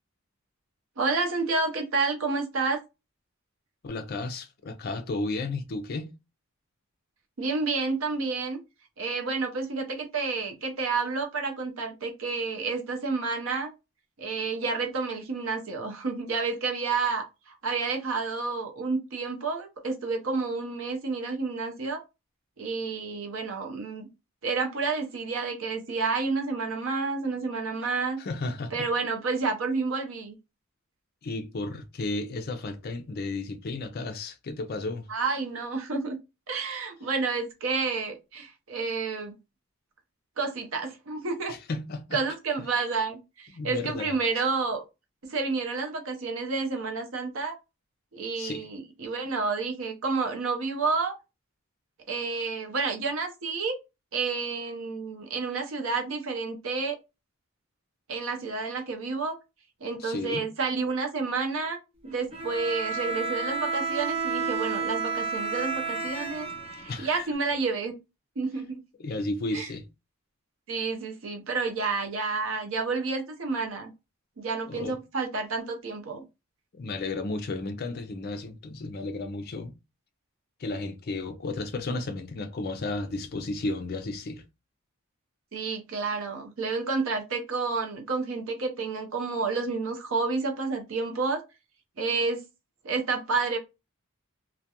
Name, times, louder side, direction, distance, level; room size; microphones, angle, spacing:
voice 1, 1.0-2.8 7.4-8.6 9.0-13.7 14.2-22.0 22.6-24.1 24.4-28.2 28.7-30.4 35.1-36.2 36.5-39.3 40.4-41.5 42.1-44.8 45.3-47.6 48.1-51.2 52.1-53.8 54.1-57.0 58.1-59.4 59.8-61.8 62.0-66.5 66.8-68.0 68.4-68.8 69.5-69.7 70.7-73.9 74.4-76.2 85.5-91.4 92.0-92.4 92.8-93.6, right 4 dB, 70° right, 0.6 m, -30 dB
voice 2, 3.8-6.1 28.2-28.9 31.2-35.1 41.5-42.2 42.6-42.7 43.5-44.4 48.4-48.7 60.0-60.5 66.9-67.3 69.0-69.8 74.7-75.0 76.7-79.7 80.6-84.4, left 2 dB, 45° left, 0.4 m, -33 dB
Bowed string instrument, 62.3-67.3, right 4 dB, 25° right, 0.5 m, -31 dB
2.3 x 2.1 x 2.8 m
head